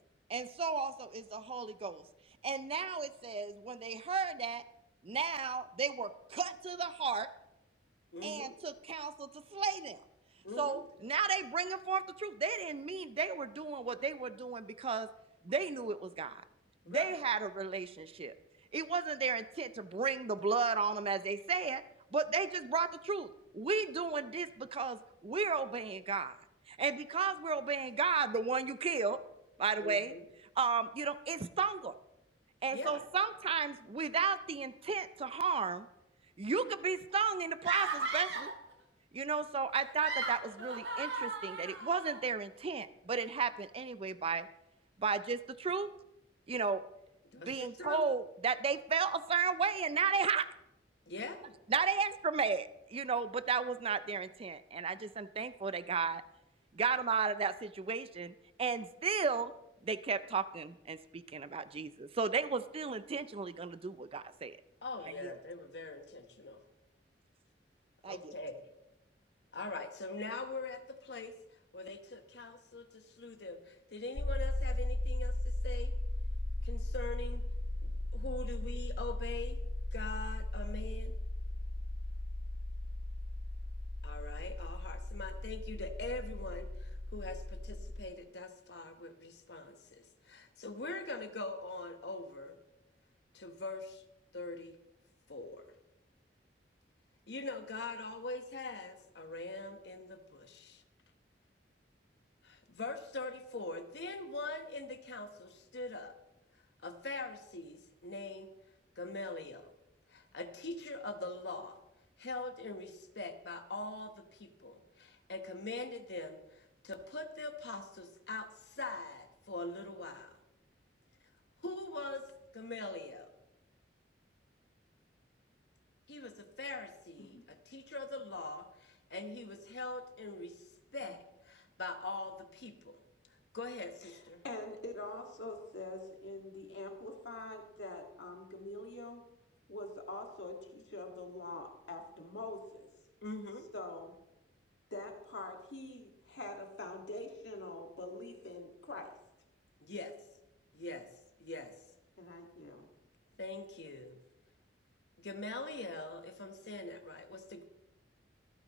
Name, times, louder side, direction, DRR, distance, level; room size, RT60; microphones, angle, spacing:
voice 1, 0.3-2.0 2.4-4.6 5.0-7.3 8.2-10.0 10.6-15.1 15.4-16.4 16.9-18.3 18.7-21.8 22.1-23.3 23.5-26.3 26.7-29.2 29.6-30.1 30.6-31.9 32.6-35.9 36.4-38.5 39.1-44.5 45.0-45.9 46.5-46.8 47.4-50.5 51.7-56.2 56.7-59.5 59.8-64.6 65.2-65.3 68.0-68.3, right 5 dB, 35° right, 14 dB, 0.5 m, -34 dB
voice 2, 8.1-8.5 10.4-10.8 16.9-17.2 29.8-30.2 32.7-33.0 47.3-48.1 51.1-51.5 64.8-66.6 68.0-68.7 69.5-71.3 71.7-75.9 76.6-77.4 77.8-79.6 79.9-81.1 84.0-92.6 93.3-94.0 94.3-94.8 95.3-95.6 97.3-100.8 102.4-106.1 106.8-108.5 109.0-109.7 110.1-111.8 112.2-120.4 121.6-122.3 122.5-123.3 126.1-133.0 133.5-134.4 143.2-143.7 149.8-150.1 150.7-151.1 151.4-151.7 153.4-154.2 155.2-157.6, left 2 dB, 70° left, 7 dB, 1.2 m, -43 dB
sound 1, 37.6-38.6 39.8-42.2, right 4 dB, 80° right, 1.6 m, -37 dB
sound 2, 74.1-88.0, left 1 dB, 50° left, 0.8 m, -37 dB
voice 3, 134.4-139.2 139.7-142.9 143.7-144.1 144.9-149.1 152.2-152.9, left 2 dB, 85° left, 3 dB, 2.0 m, -44 dB
24.0 x 9.1 x 3.1 m, 0.89 s
head